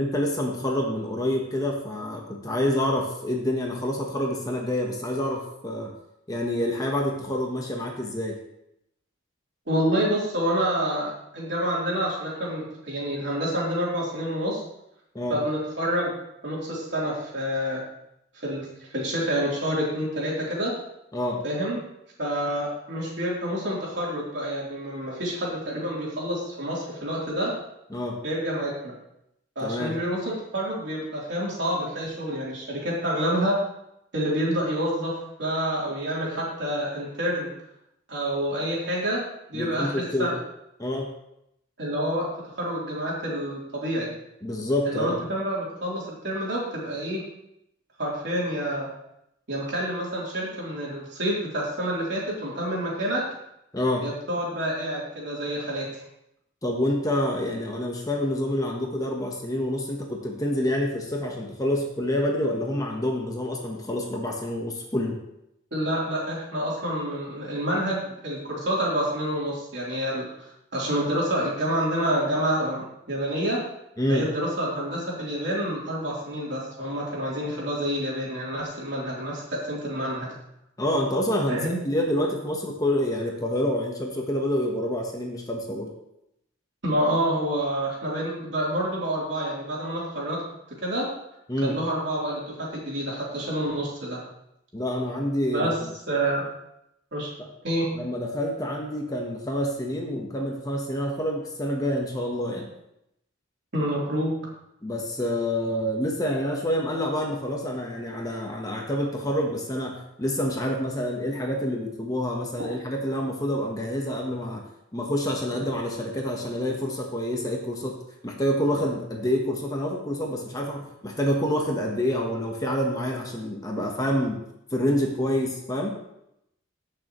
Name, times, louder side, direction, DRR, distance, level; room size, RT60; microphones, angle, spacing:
voice 1, 0.0-5.9 6.3-8.4 15.1-15.4 21.1-21.4 27.9-28.2 29.6-29.9 39.5-40.3 40.8-41.1 44.4-45.2 53.7-54.1 56.6-65.2 74.0-74.3 80.8-85.9 91.5-91.8 94.7-95.7 97.4-97.5 97.9-102.7 104.8-114.6 114.9-118.0 118.2-124.4 124.7-125.9, left 1 dB, 20° left, 0 dB, 1.2 m, -27 dB
voice 2, 9.7-14.6 15.3-16.1 16.4-17.8 18.3-20.7 21.4-21.8 22.2-27.5 28.2-28.9 29.6-33.6 34.1-35.1 35.4-37.5 38.1-39.9 40.2-40.4 41.8-44.1 44.9-47.2 48.0-48.9 49.5-53.2 54.0-56.0 65.7-70.5 70.7-73.6 74.1-80.3 81.5-81.8 86.8-90.4 90.8-91.1 91.6-94.2 95.5-95.7 96.1-96.4 97.1-97.3 97.6-97.9 103.7-104.3, equal, 60° right, -5 dB, 3.5 m, -28 dB
15.5 x 6.6 x 3.1 m, 0.81 s
head